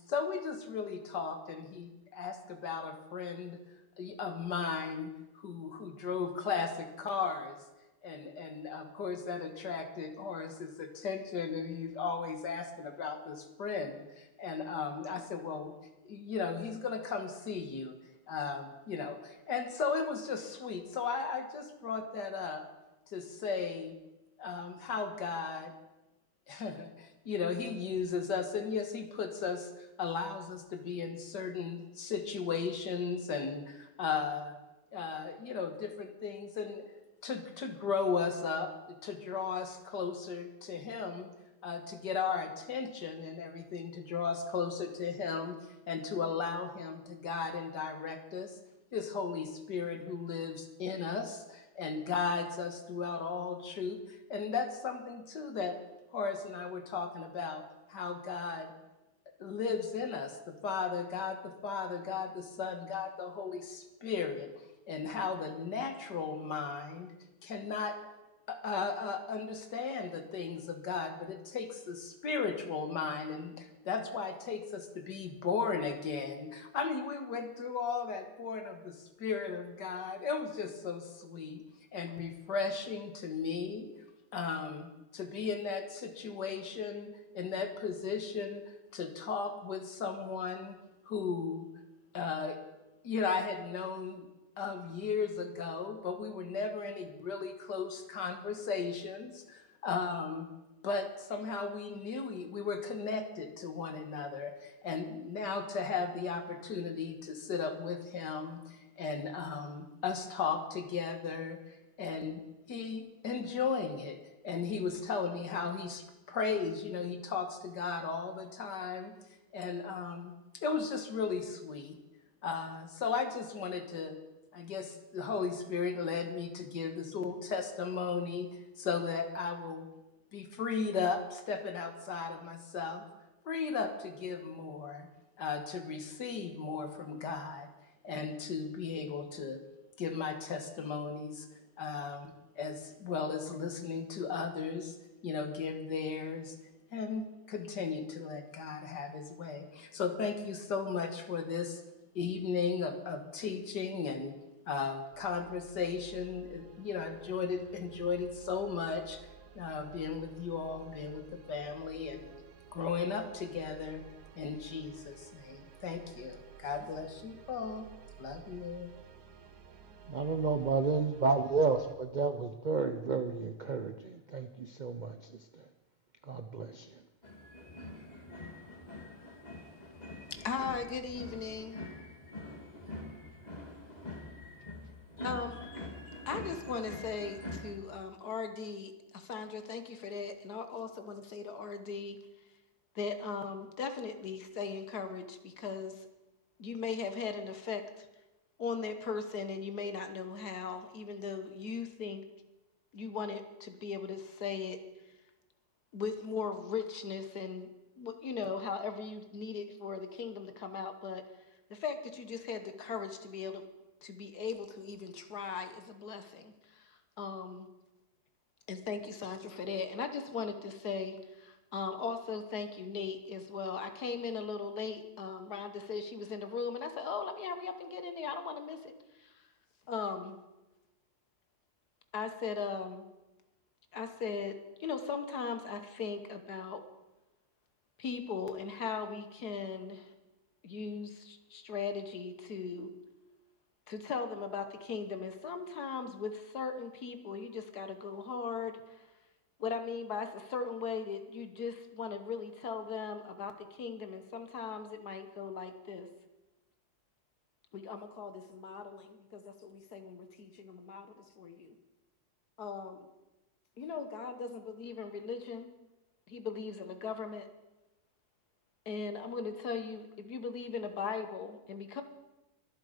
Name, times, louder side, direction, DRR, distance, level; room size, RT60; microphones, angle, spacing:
voice 1, 0.1-3.6 4.0-7.6 8.0-15.7 16.0-18.0 18.3-22.7 23.1-23.9 24.4-25.7 26.5-34.6 34.9-36.8 37.2-41.3 41.6-45.6 45.9-48.6 48.9-55.8 56.1-57.6 57.9-58.7 59.4-64.5 64.9-67.1 67.4-68.0 68.5-81.6 81.9-83.9 84.3-88.7 88.9-90.8 91.1-91.7 92.1-92.6 93.0-94.3 94.6-100.5 100.8-111.6 112.0-112.4 112.7-114.2 114.4-119.2 119.5-122.0 122.4-124.2 124.5-129.9 130.3-133.1 133.5-135.1 135.4-137.7 138.0-139.6 140.0-141.5 141.8-145.0 145.2-146.6 146.9-151.8 152.2-154.3 154.7-159.3 159.6-162.3 162.7-164.0 164.4-167.9 168.2-168.9, left 5 dB, 85° left, 7 dB, 2.0 m, -36 dB
sound 1, 155.1-172.0, right 7 dB, 70° right, 1.5 m, -55 dB
voice 2, 170.1-175.7 176.2-177.0, right 4 dB, 90° right, 8 dB, 0.4 m, -32 dB
sound 2, 177.2-187.7, left 2 dB, 25° left, 2.0 m, -45 dB
voice 3, 178.4-181.8 185.2-185.6 186.3-192.2 192.9-196.1 196.6-198.1 198.6-202.2 202.9-204.8 205.9-207.7 208.0-211.2 211.7-213.6 214.0-217.7 218.7-228.9 229.2-229.3 229.9-230.4 232.1-233.1 233.9-236.8 238.0-240.1 240.6-242.9 243.9-249.0 249.6-256.1 257.7-261.7 262.6-263.1 263.8-265.7 266.3-267.5 268.9-272.0, left 5 dB, 70° left, 8 dB, 1.7 m, -39 dB
23.0 x 8.0 x 5.0 m, 1.0 s
omnidirectional pair, 1.8 m